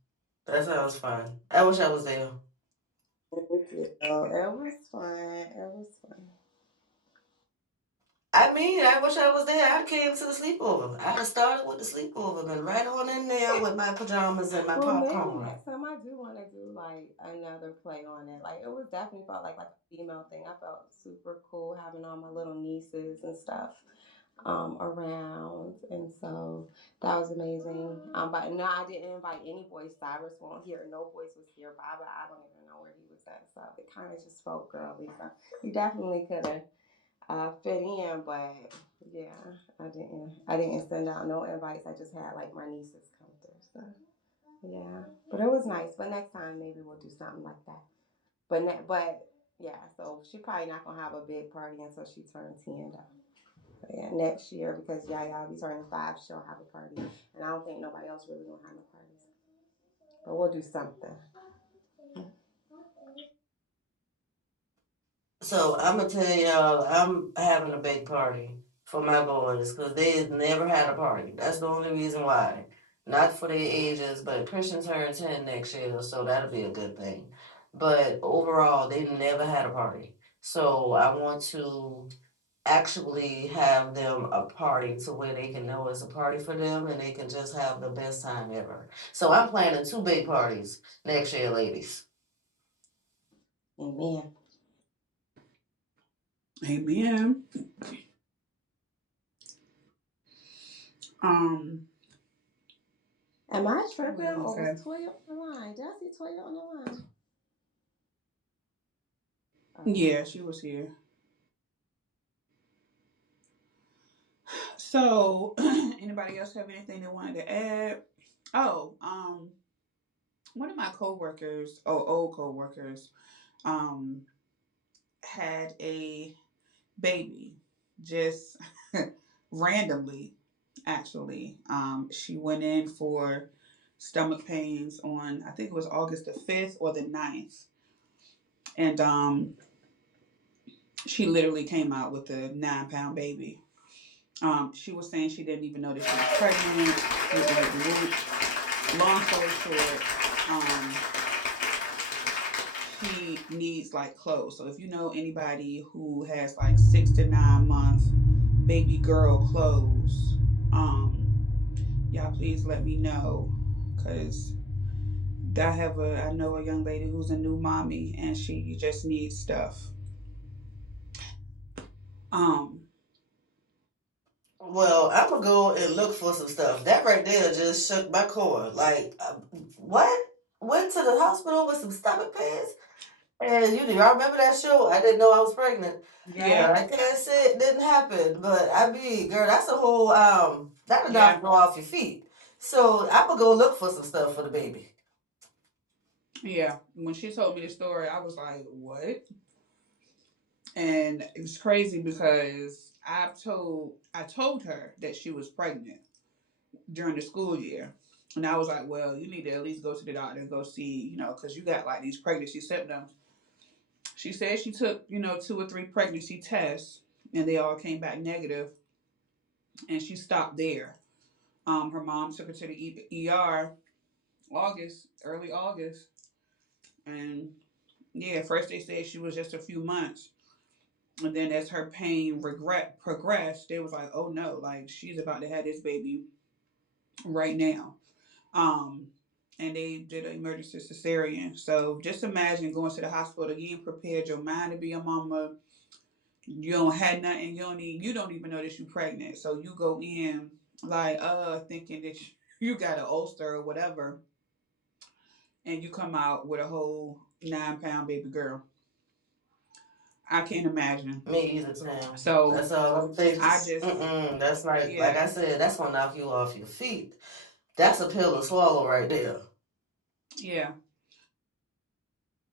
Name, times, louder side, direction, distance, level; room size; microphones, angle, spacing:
voice 1, 0.5-2.3 8.3-15.4 65.4-68.5 68.9-72.6 73.1-80.1 80.4-82.1 82.7-92.0 174.6-180.3 180.6-182.7 183.4-185.9 186.6-192.2 192.6-194.8 261.3-262.2 262.5-263.4 263.8-267.5 267.8-269.4, right 1 dB, 15° right, 1.8 m, -25 dB
voice 2, 3.3-5.8 6.2-6.3 13.5-13.6 14.5-19.7 19.9-20.8 21.0-31.3 31.6-32.9 33.3-36.6 37.3-42.9 43.2-43.3 43.7-44.0 44.5-47.8 48.5-49.2 49.6-53.2 53.7-59.1 60.1-61.5 62.0-62.3 62.7-63.3 93.8-94.3 103.5-107.0 109.7-110.1 186.3-186.7, left 1 dB, 20° left, 0.6 m, -36 dB
voice 3, 96.6-98.0 100.3-100.9 101.2-101.8 104.2-104.8 106.9-107.0 109.8-110.9 114.5-118.0 118.5-119.5 120.6-124.2 125.2-126.3 127.0-127.5 128.0-129.1 129.5-130.3 130.8-133.4 134.0-137.6 138.2-138.3 138.7-139.5 141.0-143.6 143.9-144.2 144.4-148.7 148.9-150.0 150.4-151.0 152.8-158.1 158.6-160.4 160.7-161.3 162.1-163.5 164.0-164.5 165.4-169.9 171.1-171.3 171.8-171.9 172.3-172.8 186.4-186.7 191.1-191.4 196.4-199.2 200.8-205.9 206.9-207.9 208.3-213.0 214.2-217.0 217.3-218.7 219.9-220.9 221.7-223.7 224.5-226.0 227.1-227.5 228.1-230.3 231.2-236.2 237.2-237.9 238.5-239.1 239.6-245.5 246.5-250.5 250.8-252.3 252.6-254.2 255.7-257.2 257.4-258.6 260.3-261.2 262.1-262.6 263.4-263.8 264.9-265.2 270.4-270.7, right 3 dB, 40° right, 0.5 m, -31 dB
Cheering / Applause, 146.0-153.5, left 3 dB, 40° left, 1.2 m, -29 dB
sound 1, 156.6-171.5, left 1 dB, 60° left, 0.7 m, -25 dB
4.4 x 3.8 x 2.4 m
head